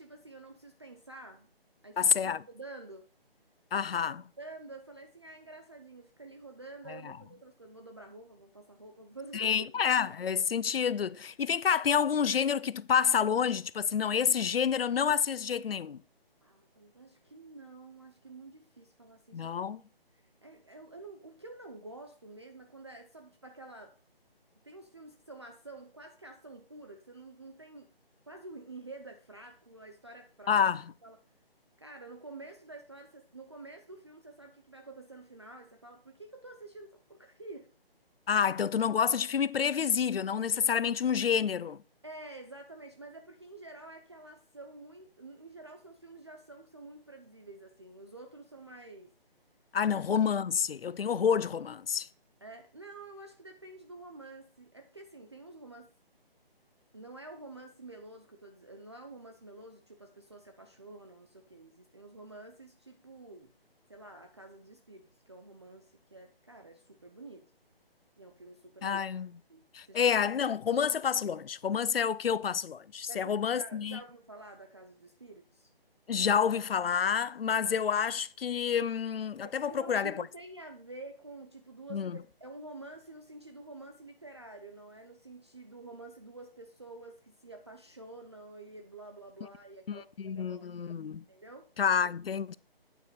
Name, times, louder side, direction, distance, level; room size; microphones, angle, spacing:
voice 1, 0.0-1.5 1.8-3.1 3.9-9.7 16.4-19.8 20.4-24.0 24.6-27.9 28.3-30.7 31.0-31.2 31.8-37.7 42.0-49.1 52.4-55.9 56.9-63.5 63.9-67.5 68.2-69.1 69.5-70.1 73.1-75.7 79.4-90.7 91.3-91.7, right 2 dB, 30° right, 0.5 m, -49 dB
voice 2, 2.0-2.4 3.7-4.2 6.9-7.1 9.3-16.0 19.3-19.8 30.5-30.8 38.3-41.8 49.7-52.1 68.8-69.3 69.7-74.0 76.1-80.2 81.9-82.2 89.9-91.2 91.8-92.6, left 7 dB, 70° left, 0.5 m, -28 dB
8.9 x 4.8 x 4.1 m
figure-of-eight pair, 150°, 30 cm